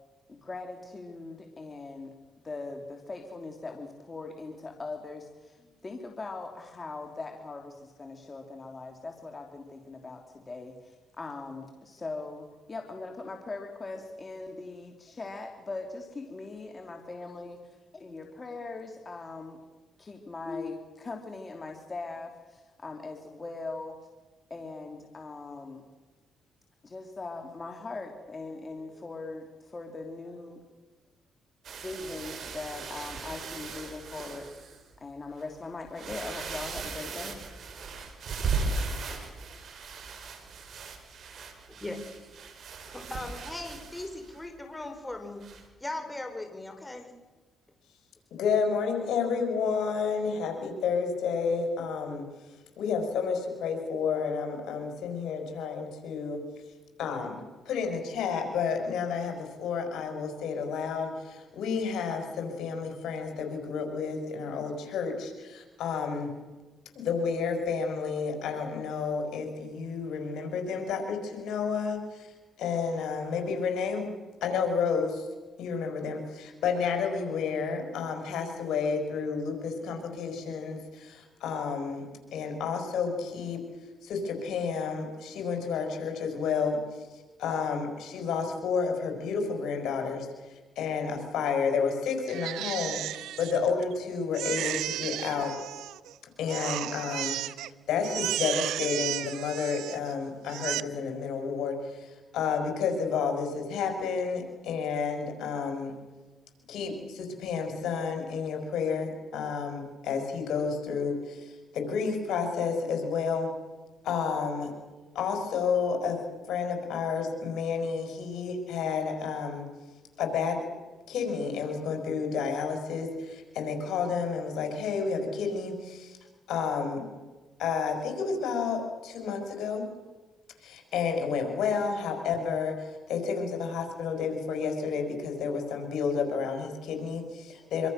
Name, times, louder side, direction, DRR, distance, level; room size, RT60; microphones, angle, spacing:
voice 1, 0.3-2.2 2.4-17.6 17.9-19.6 20.0-24.0 24.5-25.9 26.8-30.6 31.8-34.5 35.0-37.5, left 3 dB, 30° left, 3 dB, 3.0 m, -40 dB
sound 1, 31.6-34.8 35.4-35.5 35.9-44.4 45.4-45.7, right 4 dB, 60° right, 4.7 m, -37 dB
voice 2, 41.7-42.0 42.9-45.4 45.8-47.1, left 2 dB, 15° left, 5 dB, 4.4 m, -38 dB
voice 3, 48.3-52.3 52.8-56.4 57.0-66.3 67.0-72.3 72.6-74.1 74.4-75.3 75.6-82.1 82.3-83.6 84.0-95.5 96.4-97.4 97.9-105.9 106.7-113.5 114.0-114.7 115.1-116.2 116.5-119.7 120.2-120.7 121.1-126.2 126.5-127.0 127.6-129.8 130.6-137.9, left 5 dB, 80° left, 4 dB, 5.8 m, -31 dB
Crying sobbing, 92.3-94.0 94.3-96.1 96.5-97.7 98.0-100.1 100.5-100.8, right 13 dB, 85° right, 0.8 m, -34 dB
25.5 x 25.5 x 6.6 m, 1.3 s
cardioid pair, 90°, 0 cm